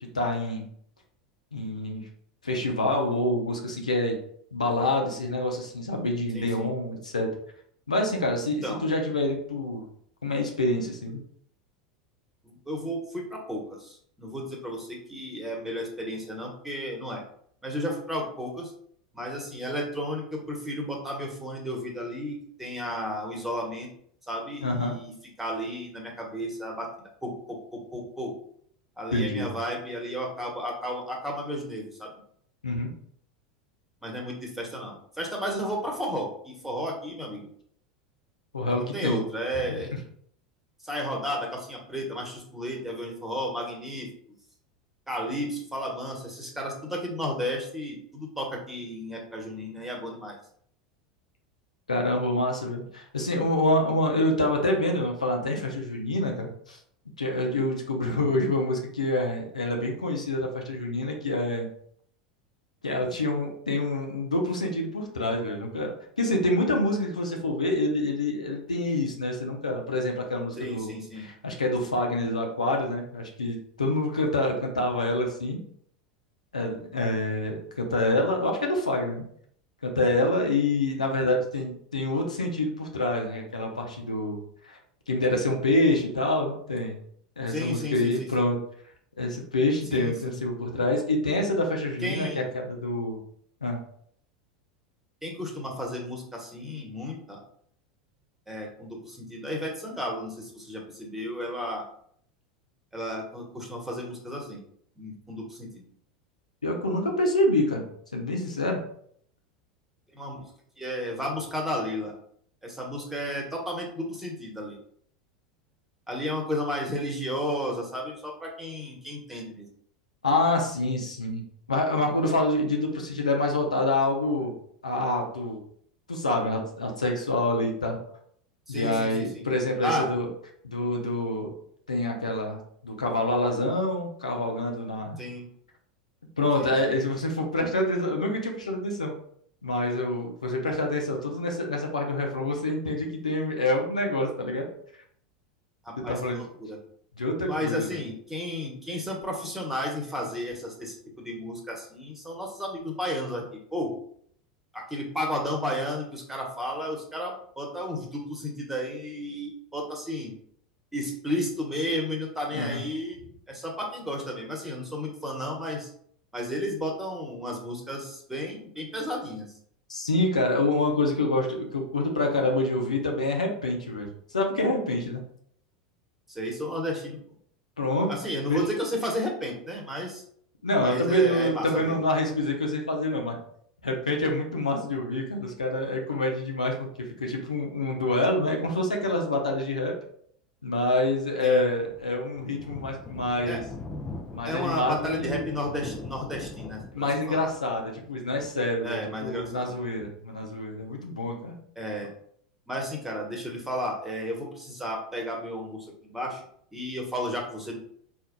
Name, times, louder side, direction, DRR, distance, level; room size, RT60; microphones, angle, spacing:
voice 1, 0.1-0.7 1.5-2.0 2.4-4.2 4.5-7.3 7.9-9.8 10.2-11.2 24.6-24.9 29.1-29.5 32.6-32.9 38.5-39.2 39.7-39.8 51.9-56.8 57.2-61.7 62.8-70.9 71.2-75.6 76.5-79.2 79.8-84.4 84.6-84.8 85.1-87.0 87.4-88.6 89.2-93.2 93.6-93.8 106.6-108.8 120.2-121.4 121.7-124.5 124.8-125.6 126.1-128.0 128.7-130.3 130.6-131.5 131.9-135.2 136.4-139.1 139.6-144.7 146.1-146.4 147.2-147.9 162.5-162.8 169.9-175.2 177.8-178.1 178.5-178.6 180.6-183.4 183.8-189.9 190.6-193.6 194.3-195.4 196.9-201.5, left 1 dB, 85° left, 2 dB, 0.7 m, -27 dB
voice 2, 6.3-6.7 8.6-8.8 12.4-17.2 17.6-18.7 19.1-23.9 24.3-25.1 25.4-26.9 27.2-28.3 29.0-32.1 34.0-37.5 38.7-39.9 40.8-44.1 45.1-50.4 70.6-71.3 87.5-88.5 89.9-90.4 92.0-92.4 95.2-97.4 98.5-101.8 102.9-104.6 105.0-105.8 110.1-110.4 110.8-112.1 112.6-114.8 116.1-119.7 128.7-129.5 129.8-130.1 135.2-135.5 136.6-137.0 145.8-146.8 147.4-154.0 154.7-160.3 160.9-163.2 163.5-165.9 166.3-169.5 176.3-177.2 178.1-180.2 180.8-182.0 191.4-191.6 193.5-193.6 194.4-197.5 198.8-199.7 201.8-202.1 202.7-206.4 206.7-207.8, equal, 5° right, 0 dB, 1.2 m, -33 dB
Thunder, 191.4-200.5, left 3 dB, 20° left, 0.5 m, -42 dB
4.3 x 3.5 x 2.2 m, 0.63 s
figure-of-eight pair, 80°, 4 cm